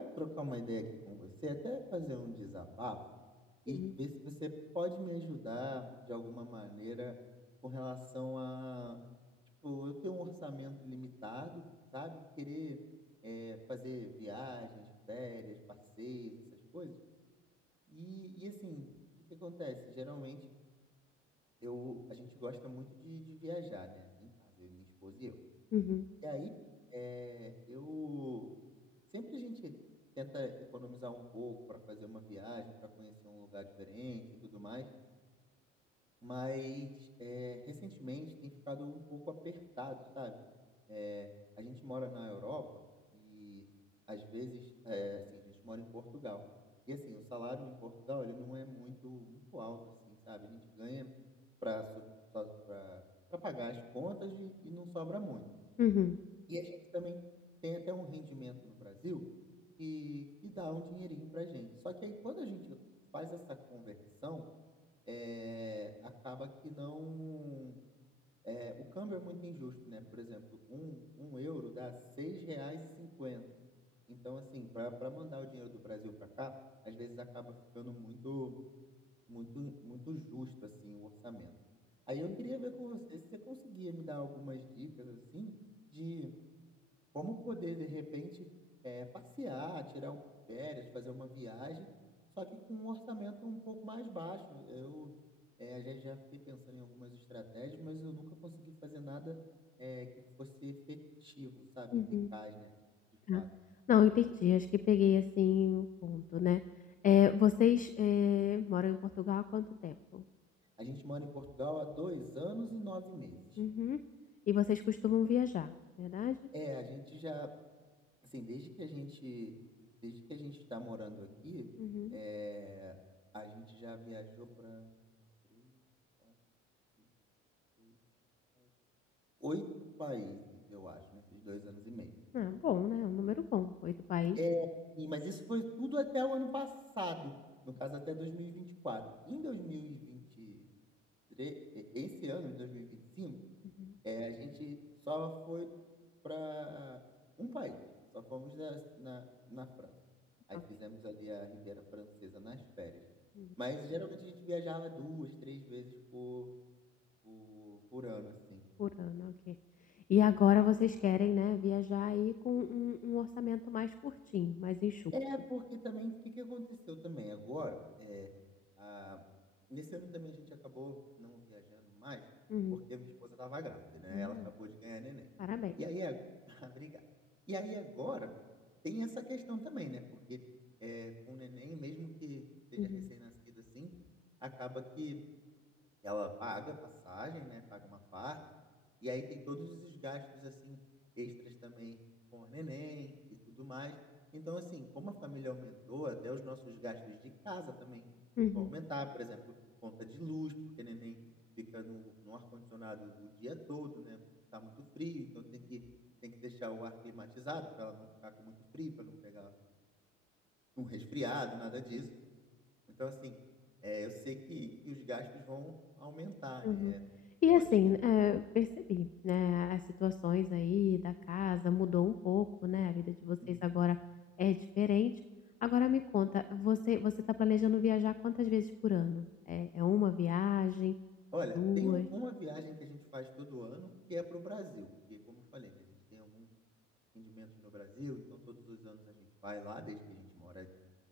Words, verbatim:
trocar uma ideia aqui com você, até fazer um desabafo e ver Uhum. se você pode me ajudar de alguma maneira com relação a, tipo, eu tenho um orçamento limitado, sabe? Querer eh, fazer viagens, férias, passeios, essas coisas. E, e assim, o que que acontece? Geralmente eu, a gente gosta muito de, de viajar, né? Aqui em casa, eu, minha esposa e eu. E Uhum. aí, eh, eu sempre a gente tenta economizar um pouco para fazer uma viagem, para conhecer um lugar diferente e tudo mais, mas, eh, recentemente tem ficado um pouco apertado, sabe. Eh, a gente mora na Europa e, às vezes, eh, assim, a gente mora em Portugal. E, assim, o salário em Portugal, ele não é muito muito alto, assim, sabe. A gente ganha para pagar as contas e e não sobra muito. Uhum. E a gente também tem até um rendimento no Brasil que que dá um dinheirinho pra gente. Só que aí quando a gente faz essa conversão, eh, acaba que não eh, o câmbio é muito injusto, né, por exemplo, um um euro dá seis reais e cinquenta. Então, assim, para pra mandar o dinheiro do Brasil para cá, às vezes acaba ficando muito muito muito justo, assim, o orçamento. Aí eu queria ver com você se você conseguia me dar algumas dicas, assim, de como poder, de repente, eh, passear, tirar um férias, fazer uma viagem, só que com um orçamento um pouco mais baixo. Eu, eh, já já fiquei pensando em algumas estratégias, mas eu nunca consegui fazer nada, eh, que fosse efetivo, sabe, Uhum. eficaz, né, de Tá. fato. Não, entendi, acho que peguei, assim, o ponto, né. Eh, vocês, eh, moram em Portugal há quanto tempo? A gente mora em Portugal há dois anos e nove meses. Uhum. E vocês costumam viajar, verdade? É, a gente já assim, desde que a gente desde que a gente está morando aqui, Uhum. eh, a gente já viajou para três, quatro, cinco, seis, sete, oito países, eu acho, nesses dois anos e meio. Ah, bom, né, um número bom, oito países. É, sim, mas isso foi tudo até o ano passado, no caso até dois mil e vinte e quatro. Em dois mil e vinte e três, e esse ano de dois mil e vinte e cinco, Uhum. eh, a gente só foi para um país, só fomos nas na na França. Aí Ok. fizemos ali a Riviera Francesa nas férias. Uhum. Mas geralmente a gente viajava duas, três vezes por por por ano, assim. Por ano, ok. E agora vocês querem, né, viajar aí com um um orçamento mais curtinho, mais É, enxuto. porque também o que que aconteceu também agora, eh, a nesse ano também a gente acabou não viajando mais, Uhum. porque a minha esposa estava grávida, né, ela Ah, acabou de ganhar neném. E parabéns. aí a obrigado. E aí agora tem essa questão também, né, porque, eh, com o neném, mesmo que seja Uhum. recém-nascido, assim, acaba que ela paga a passagem, né, paga uma parte, e aí tem todos os gastos, assim, extras também com o neném e tudo mais. Então, assim, como a família aumentou, até os nossos gastos de casa também vão Uhum. aumentar, por exemplo, conta de luz, porque neném fica no no ar-condicionado o dia todo, né, tá muito frio, então tem que tem que deixar o ar climatizado para ela não ficar com muito frio, para não pegar um resfriado, nada disso. Então, assim, eh, eu sei que que os gastos vão aumentar, Uhum. né, E com assim, isso. eh, percebi, né, as situações aí da casa mudou um pouco, né, a vida de vocês Uhum. agora é diferente. Agora me conta, você você está planejando viajar quantas vezes por ano? É é uma viagem, Olha, tem um duas? uma viagem que a gente faz todo ano, que é para o Brasil, porque como eu falei, né, a gente tem alguns rendimentos no Brasil, então todos os anos a gente vai lá, desde que a gente mora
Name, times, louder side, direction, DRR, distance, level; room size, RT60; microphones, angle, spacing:
voice 1, 0.0-3.0 3.7-7.2 7.6-9.0 9.6-11.6 11.9-12.8 13.2-15.6 16.0-16.4 16.7-17.0 17.9-18.9 19.3-20.4 21.6-25.3 26.2-26.5 26.9-28.5 29.1-29.7 30.2-34.9 36.2-40.4 40.9-41.3 41.6-42.7 43.1-43.7 44.1-46.4 46.9-49.8 50.1-51.1 51.6-51.9 52.3-53.1 53.3-55.5 56.5-57.2 57.6-59.2 59.8-62.8 63.1-64.0 64.2-64.4 65.1-67.8 68.4-73.4 74.1-76.5 76.8-78.5 79.3-81.5 82.1-85.5 85.9-86.3 87.1-88.3 88.8-90.2 90.5-91.9 92.4-95.1 95.6-99.4 99.8-100.1 100.4-102.0 102.3-102.7 103.3-103.5 110.8-113.6 116.5-117.5 118.3-119.5 120.0-121.7 122.1-123.0 123.3-124.9 125.5-125.8 126.2-126.3 127.8-127.9 128.6-128.7 129.4-129.7 130.0-132.1 134.3-134.7 134.9-137.3 137.7-140.6 141.4-143.4 144.0-144.8 145.1-145.7 146.2-147.0 147.4-147.8 148.1-149.9 150.5-153.0 153.6-156.5 157.2-158.6 165.1-168.3 168.8-169.2 169.7-172.2 172.7-175.3 175.8-176.2 176.5-177.0 177.5-178.3 178.8-180.0 180.3-180.4 180.8-182.4 182.7-183.9 184.4-185.2 186.0-186.8 187.0-188.4 189.0-190.8 191.2-192.0 192.3-193.1 193.5-194.0 194.3-198.1 198.5-199.4 199.8-201.2 201.6-204.2 204.5-205.8 206.2-209.5 210.8-212.1 212.9-213.4 213.8-217.0 217.5-217.6 223.4-223.8 231.3-236.5 237.1-240.7, left 1 dB, 15° right, 5 dB, 2.3 m, -44 dB
voice 2, 25.7-26.1 55.8-56.2 101.9-102.3 103.3-103.4 103.9-106.6 107.0-110.2 113.6-114.0 114.5-116.4 121.8-122.2 132.3-134.4 143.8-143.9 150.5-150.6 153.4-153.5 158.8-159.5 160.1-165.1 172.5-172.8 174.1-174.5 175.4-175.7 182.8-183.1 198.4-198.7 216.6-216.9 217.4-224.0 224.4-225.1 225.6-230.9 231.6-232.1, left 10 dB, 25° left, 12 dB, 0.5 m, -31 dB
24.5 x 14.5 x 3.1 m, 1.4 s
figure-of-eight pair, 60°, 36 cm